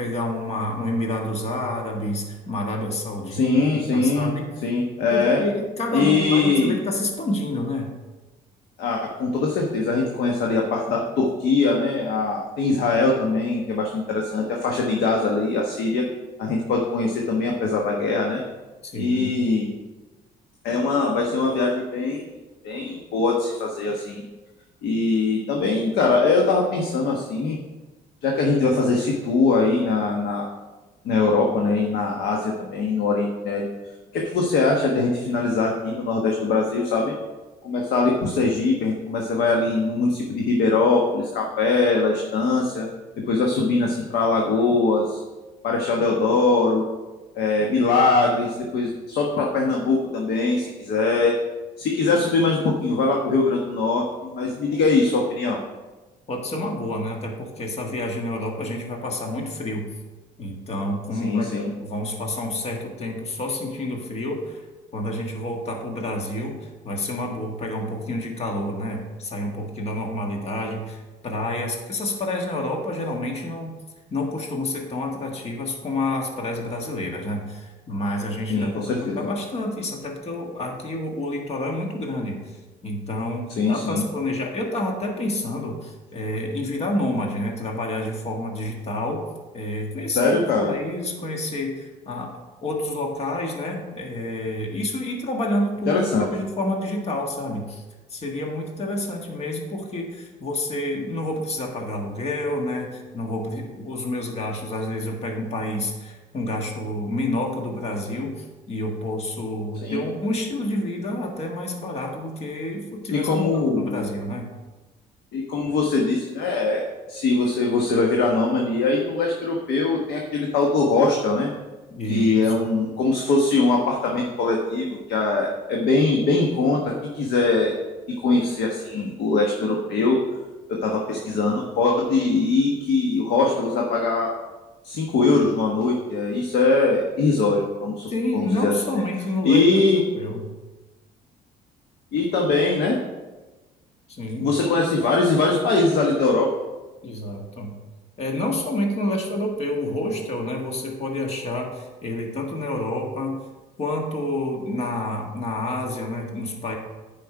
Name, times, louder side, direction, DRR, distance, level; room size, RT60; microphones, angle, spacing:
voice 1, 0.0-4.5 5.1-7.9 18.8-19.4 56.3-59.8 60.4-64.6 64.9-73.8 74.1-82.5 82.8-89.2 89.5-92.3 92.6-97.8 98.1-114.5 121.9-122.5 138.1-140.4 144.1-144.5 147.0-147.7 148.2-153.4 153.8-156.7, left 1 dB, 40° left, 2 dB, 1.5 m, -28 dB
voice 2, 3.3-4.3 4.6-5.4 5.9-6.8 8.8-16.0 16.4-18.4 18.9-19.7 20.6-22.2 22.6-24.2 24.8-27.6 28.2-30.4 31.0-33.7 34.1-37.1 37.6-42.9 43.3-45.2 45.6-46.8 47.3-51.4 51.8-55.6 61.2-61.7 78.5-79.3 83.6-84.0 90.1-90.7 95.9-96.3 109.8-110.0 113.1-114.0 115.3-116.8 117.1-121.5 122.1-127.7 128.1-130.2 130.7-134.3 134.8-138.7 139.4-140.0 142.1-143.0 144.4-146.5, left 3 dB, 75° left, 0 dB, 1.2 m, -22 dB
9.4 x 5.2 x 4.9 m, 1.2 s
cardioid pair, 110°, 17 cm